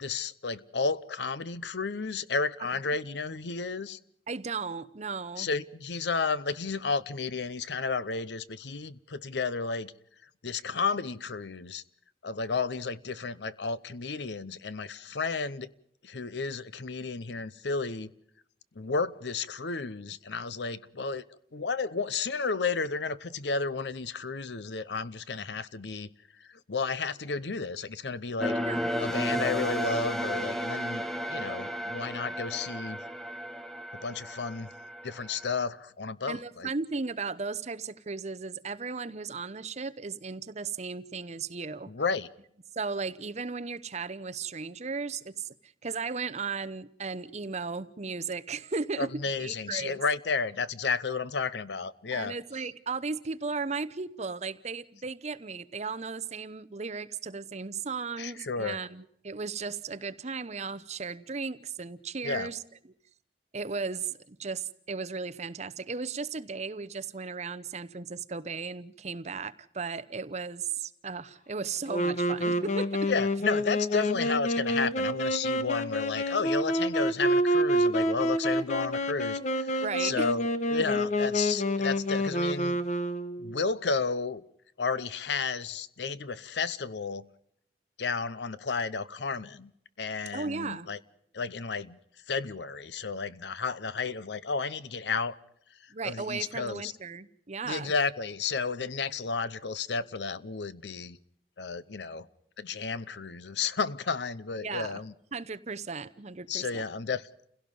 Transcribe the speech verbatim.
this like alt comedy cruise. Eric Andre, do you know who he is? I don't know. So he's um like he's an alt comedian. He's kind of outrageous, but he put together like this comedy cruise of like all these like different like alt comedians. And my friend, who is a comedian here in Philly, worked this cruise, and I was like, well, it, one, sooner or later they're going to put together one of these cruises that I'm just going to have to be. Well, I have to go do this. Like, it's going to be like a band I really love, or, and, you know, why not go see a bunch of fun, different stuff on a boat? And the like, fun thing about those types of cruises is everyone who's on the ship is into the same thing as you. Right. So, like, even when you're chatting with strangers, it's because I went on an emo music. Amazing. See it right there. That's exactly what I'm talking about. Yeah. And it's like, all these people are my people. Like, they, they get me. They all know the same lyrics to the same songs. Sure. And it was just a good time. We all shared drinks and cheers. Yeah. It was just, it was really fantastic. It was just a day. We just went around San Francisco Bay and came back, but it was, uh, it was so much fun. Yeah, no, that's definitely how it's going to happen. I'm going to see one where like, oh, Yo La Tengo is having a cruise. I'm like, well, it looks like I'm going on a cruise. Right. So, you know, that's, that's, because I mean, Wilco already has, they do a festival down on the Playa del Carmen. And oh, yeah. like, like in like, February, so like the height, the height of like, oh, I need to get out, right, away East from Coast. The winter. Yeah, exactly. So the next logical step for that would be, uh, you know, a jam cruise of some kind. But yeah, hundred percent, hundred percent. So yeah, I'm def,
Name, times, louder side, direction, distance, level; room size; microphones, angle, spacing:
voice 1, 0.0-4.0 5.4-9.9 10.4-11.8 12.2-15.7 16.0-18.1 18.8-21.2 21.5-26.1 26.4-28.6 29.0-31.0 31.3-33.0 34.0-34.7 35.0-36.7 41.9-42.3 49.0-52.3 58.2-58.8 62.2-62.5 73.1-82.8 83.4-84.4 84.8-87.3 88.0-89.7 90.0-91.0 91.3-92.0 92.3-95.4 95.8-96.9 97.7-101.2 101.6-102.3 102.6-105.1 106.5-107.5, left 4 dB, 75° left, 0.8 m, -32 dB
voice 2, 4.3-5.5 28.6-28.9 36.3-41.9 42.8-49.1 49.4-50.0 52.1-62.6 63.5-73.1 79.8-80.3 90.3-90.9 95.9-97.9 104.6-105.0 105.3-106.8, right 4 dB, 40° right, 0.8 m, -36 dB
sound 1, 28.4-35.6, equal, ahead, 0.9 m, -33 dB
Wind instrument woodwind instrument, 71.9-83.6, equal, 40° left, 1.1 m, -28 dB
30.0 x 16.5 x 5.4 m
head